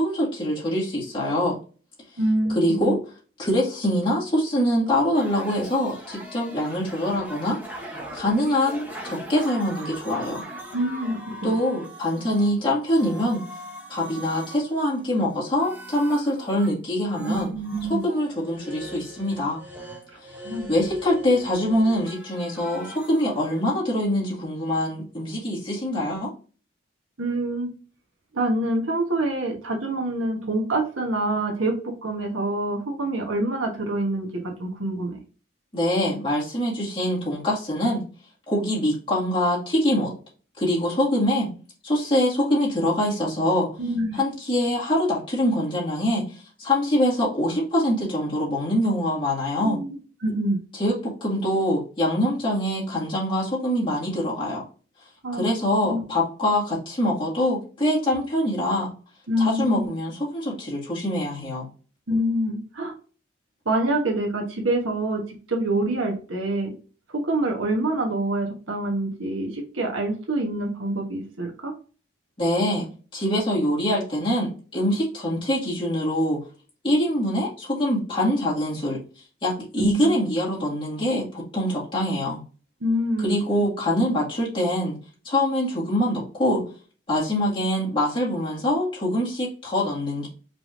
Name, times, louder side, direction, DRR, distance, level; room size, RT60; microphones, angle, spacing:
voice 1, 0.0-1.6 2.6-3.0 3.4-7.6 8.1-10.4 11.4-13.4 13.9-17.5 17.9-19.6 20.7-26.3 35.7-38.0 38.5-40.1 40.6-41.5 41.8-43.7 44.1-46.2 46.6-49.8 50.8-54.6 55.4-58.9 59.4-61.7 72.4-72.9 73.1-76.4 76.8-79.0 79.4-82.4 83.2-85.0 85.2-86.6 87.1-90.3, left 1 dB, 25° left, -6 dB, 2.0 m, -24 dB
voice 2, 2.2-2.9 10.7-11.3 17.2-18.0 20.4-20.7 27.2-27.7 28.3-35.2 43.8-44.2 49.6-49.9 50.2-50.6 55.2-55.4 55.8-56.0 59.3-59.9 62.1-62.9 63.6-66.8 67.1-71.7 79.7-80.2 82.8-83.4, right 1 dB, 90° right, 1 dB, 1.2 m, -26 dB
sound 1, 5.1-12.6 12.8-16.7 17.1-23.6, equal, 10° right, 0.9 m, -41 dB
4.9 x 3.4 x 2.6 m, 0.37 s
head